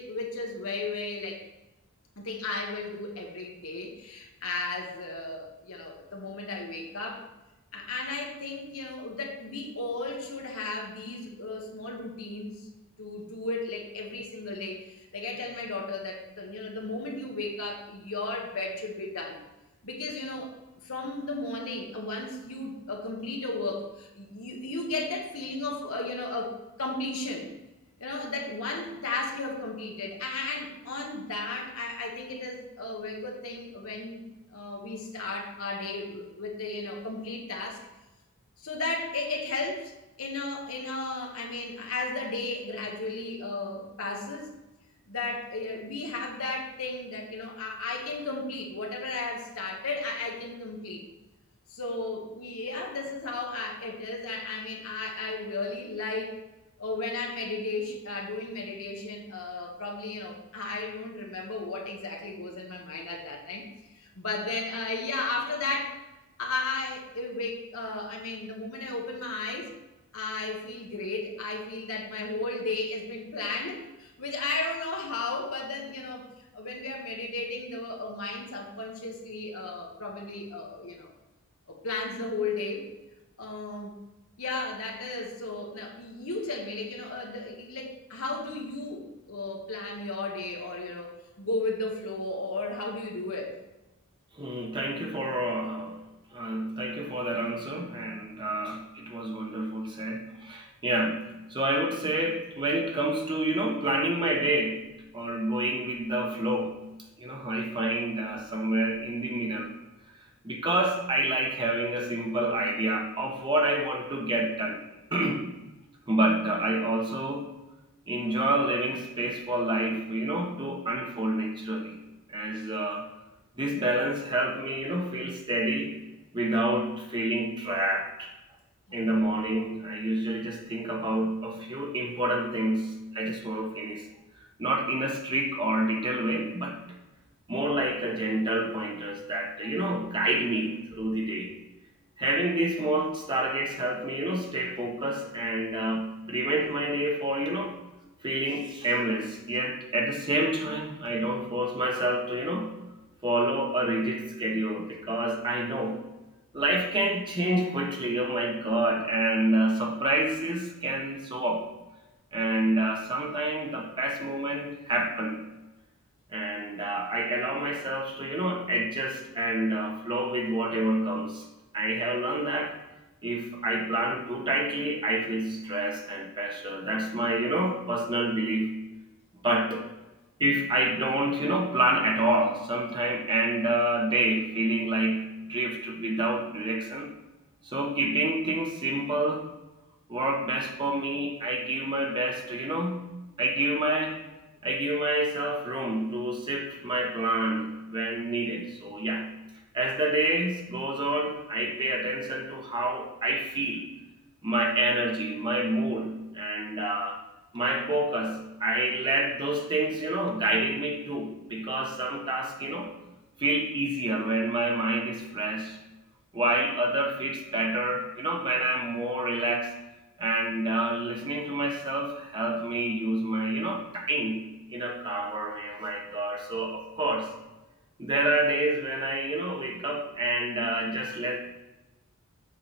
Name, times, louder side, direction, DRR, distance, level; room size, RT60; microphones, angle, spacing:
voice 1, 0.0-1.4 2.2-7.3 7.7-12.5 13.0-19.4 19.8-20.5 20.8-27.5 28.0-34.2 34.5-37.8 38.6-39.9 40.2-44.5 45.1-51.0 51.7-56.4 56.8-63.7 63.9-66.0 66.4-69.7 70.1-76.3 76.5-81.1 81.7-82.9 83.4-84.0 84.4-93.5 128.9-129.2, left 3 dB, 75° left, 1 dB, 1.5 m, -34 dB
voice 2, 94.3-96.0 96.3-106.8 107.2-109.7 110.4-114.8 115.1-115.5 116.1-117.5 118.1-122.0 122.3-123.0 123.6-125.9 126.3-128.3 128.9-134.0 134.6-136.8 137.5-141.5 142.2-147.8 148.2-152.8 153.2-156.0 156.5-161.7 162.3-165.5 166.3-171.5 171.7-172.7 173.2-178.8 179.4-179.8 180.4-187.1 187.6-189.5 190.1-193.1 193.4-194.2 194.6-199.3 199.7-203.9 204.4-207.2 207.5-212.9 213.4-215.8 216.3-219.7 220.2-227.3 228.0-231.4, right 1 dB, 20° right, 1 dB, 1.1 m, -28 dB
7.4 x 6.5 x 4.2 m, 1.0 s
head